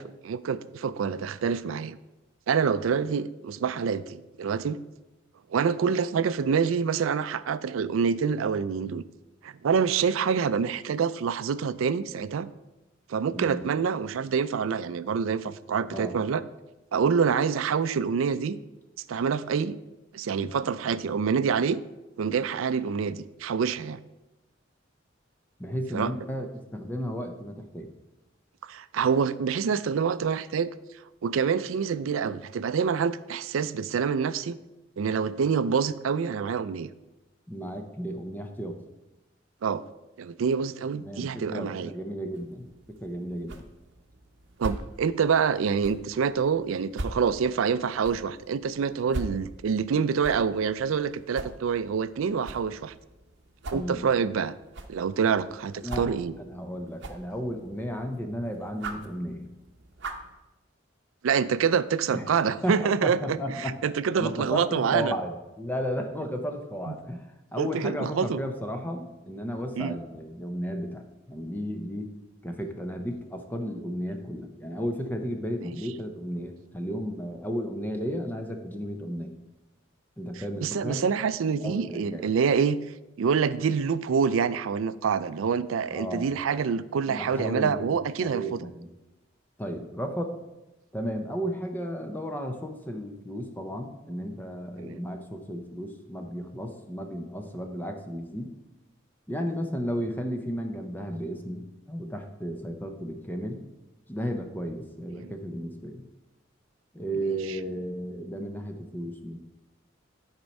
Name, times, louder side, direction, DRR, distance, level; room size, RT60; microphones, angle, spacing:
voice 1, 0.0-2.0 2.5-4.8 5.5-9.0 9.4-12.5 13.1-16.4 16.9-18.6 19.1-19.8 20.1-21.8 22.2-24.0 25.9-26.1 28.6-30.7 31.2-34.5 35.0-36.9 39.6-39.8 40.2-41.9 44.6-52.9 53.7-54.5 54.9-56.3 61.2-63.4 63.8-65.1 66.9-67.0 67.6-68.4 69.8-70.0 75.6-75.8 80.6-82.8 83.2-88.7 94.8-95.0 105.2-105.3 107.2-107.6, right 6 dB, 80° right, 15 dB, 0.4 m, -26 dB
voice 2, 15.9-16.2 25.6-27.9 37.5-38.8 41.0-42.7 43.0-43.6 53.7-54.1 55.8-56.1 56.4-59.5 62.1-62.2 62.6-63.8 64.2-72.1 72.4-79.4 80.2-81.0 81.5-82.3 85.9-86.3 87.1-88.9 89.6-90.4 90.9-98.5 99.3-103.6 104.1-106.1 106.9-109.4, equal, 10° left, 4 dB, 0.7 m, -34 dB
sound 1, 42.3-60.4, right 2 dB, 60° right, 0.8 m, -42 dB
10.0 x 4.5 x 5.3 m, 1.0 s
head